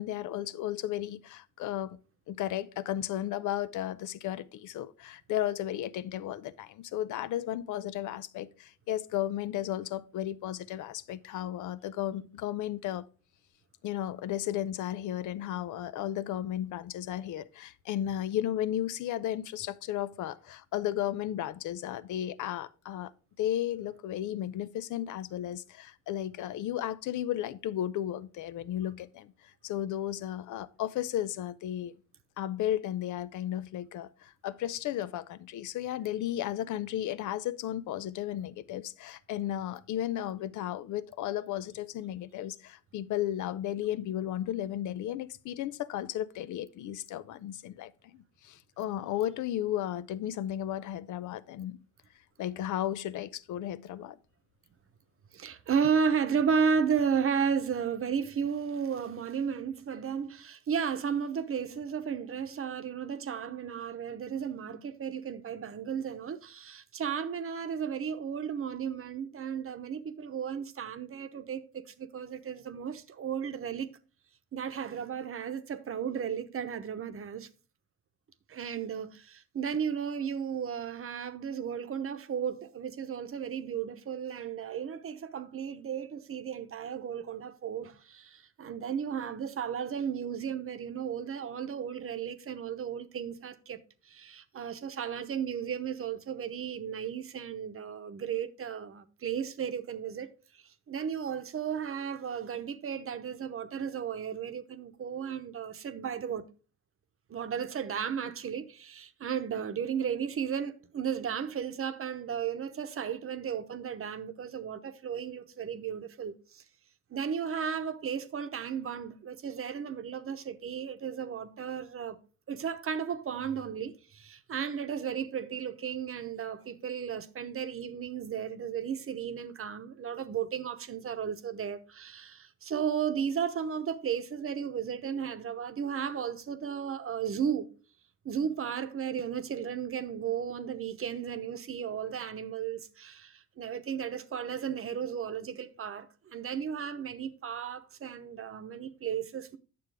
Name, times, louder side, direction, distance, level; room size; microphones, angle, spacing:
voice 1, 0.0-2.0 2.3-13.1 13.8-23.1 23.4-32.0 32.4-51.8 52.4-54.2, left 12 dB, 80° left, 0.6 m, -34 dB
voice 2, 55.3-73.9 74.5-77.5 78.5-93.8 94.1-100.3 100.9-106.4 107.3-116.6 117.1-122.2 122.5-137.7 138.2-149.6, right 7 dB, 45° right, 0.9 m, -34 dB
9.3 x 6.8 x 3.4 m
cardioid pair, 90°, 30 cm